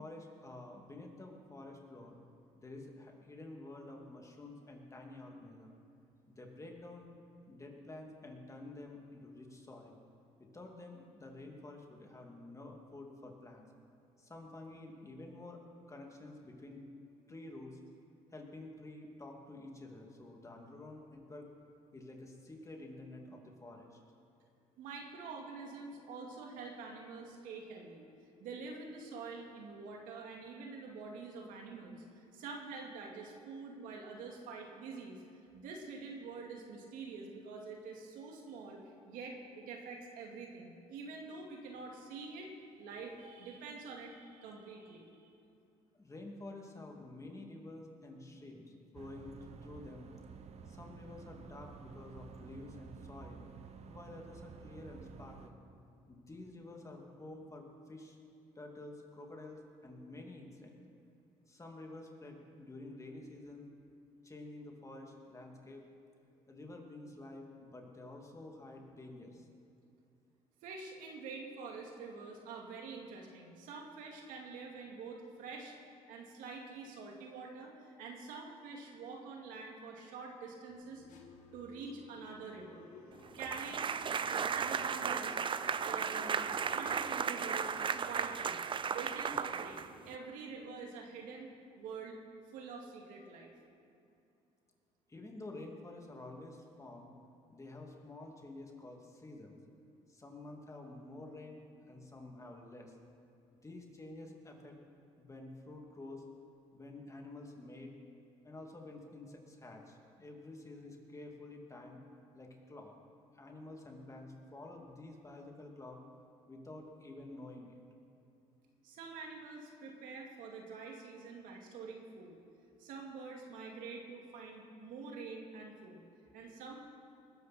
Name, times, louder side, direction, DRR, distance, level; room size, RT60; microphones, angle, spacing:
voice 1, 0.0-2.2 2.5-5.7 6.3-7.1 7.5-10.0 10.4-13.7 14.2-16.9 17.3-17.8 18.3-21.5 21.9-24.0 45.9-49.3 49.6-50.1 50.7-53.4 53.8-55.6 56.1-58.2 58.6-60.7 61.5-63.7 64.2-65.9 66.5-69.5 95.1-97.1 97.5-99.6 100.1-103.0 103.5-104.8 105.2-106.2 106.7-107.9 108.4-112.0 112.3-112.9 113.3-116.0 116.5-117.8, left 2 dB, 25° left, 1 dB, 2.5 m, -50 dB
voice 2, 24.8-28.1 28.4-35.2 35.5-42.5 42.8-45.3 70.6-75.7 76.1-81.0 81.5-82.9 83.4-85.4 85.8-87.7 88.0-88.6 88.9-91.5 91.7-92.2 92.5-93.5 118.8-122.4 122.8-126.0 126.3-126.8, right 4 dB, 85° right, 0 dB, 2.3 m, -46 dB
sound 1, 48.9-55.5, right 5 dB, 55° right, 1.0 m, -51 dB
sound 2, 80.7-88.4, left 3 dB, 70° left, 2.0 m, -56 dB
sound 3, 83.4-90.1, right 6 dB, 40° right, 0.6 m, -35 dB
20.5 x 12.5 x 4.3 m, 2.6 s
supercardioid pair, 75°, 14 cm